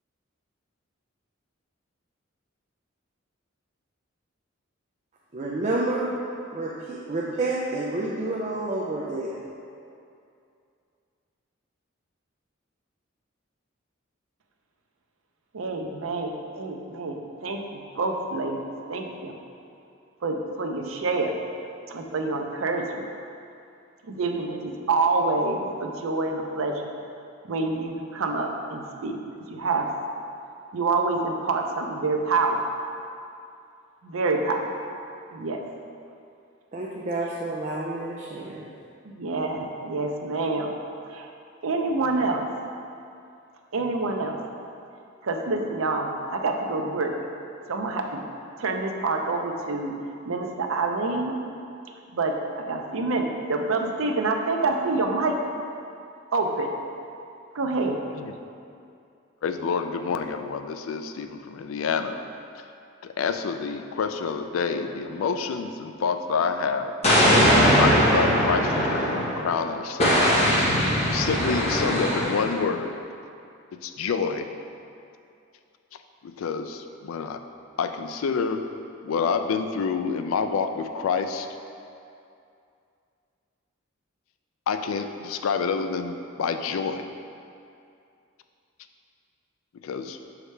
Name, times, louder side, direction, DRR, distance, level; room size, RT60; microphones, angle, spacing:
voice 1, 5.3-6.1 6.5-9.4 36.7-38.7, right 2 dB, 35° right, -4 dB, 0.4 m, -29 dB
voice 2, 15.5-17.6 18.0-18.6 18.9-19.3 20.2-21.3 21.9-23.1 24.1-26.9 27.5-29.2 29.5-29.9 30.7-32.6 34.0-34.7 35.3-35.6 39.2-40.7 41.1-41.3 41.6-42.4 43.7-44.4 45.2-47.1 47.7-48.2 48.6-49.9 50.3-51.3 52.1-52.4 52.7-55.3 56.3-56.7 57.5-58.0, right 3 dB, 85° right, 3 dB, 0.6 m, -27 dB
voice 3, 59.4-62.2 63.0-66.9 67.7-70.4 71.1-72.9 73.7-74.5 76.2-77.4 77.8-78.7 79.0-81.5 84.7-87.1 89.8-90.2, left 5 dB, 90° left, 8 dB, 0.4 m, -28 dB
Explosion, 67.0-69.5 70.0-72.6, equal, 30° left, 1.2 m, -20 dB
6.5 x 4.9 x 3.2 m, 2.5 s
head